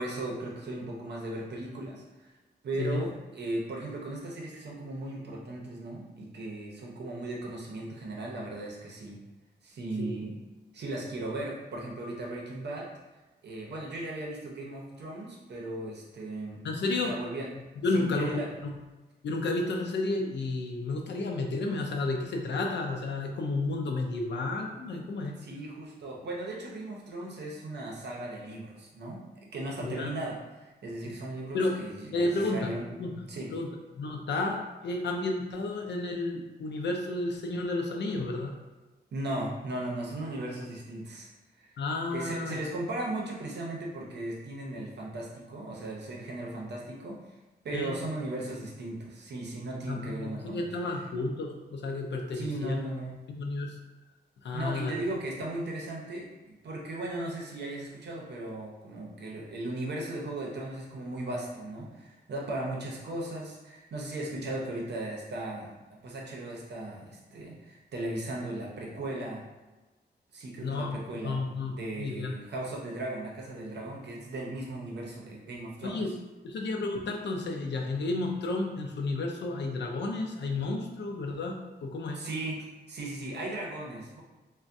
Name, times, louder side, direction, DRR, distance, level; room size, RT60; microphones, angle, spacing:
voice 1, 0.0-2.3 2.6-9.2 9.6-10.4 10.7-12.9 13.4-16.6 17.0-17.5 17.9-18.5 25.4-32.8 33.3-33.5 39.1-41.3 41.6-41.7 42.1-47.2 47.6-50.7 52.3-53.2 54.5-65.7 66.0-69.5 70.3-71.4 71.7-76.1 82.1-84.2, right 2 dB, 75° right, -2 dB, 0.6 m, -37 dB
voice 2, 16.6-17.1 17.8-18.7 19.2-25.3 29.8-30.1 31.0-31.1 31.5-31.8 32.1-32.7 33.0-33.2 33.5-33.7 33.9-38.6 41.8-42.6 47.7-47.9 49.9-52.8 53.3-53.8 54.4-55.0 70.6-71.0 71.2-72.4 75.8-76.1 76.4-82.2, left 2 dB, 85° left, 2 dB, 0.4 m, -32 dB
3.3 x 2.1 x 2.6 m, 1.2 s
wide cardioid pair, 145°, 18 cm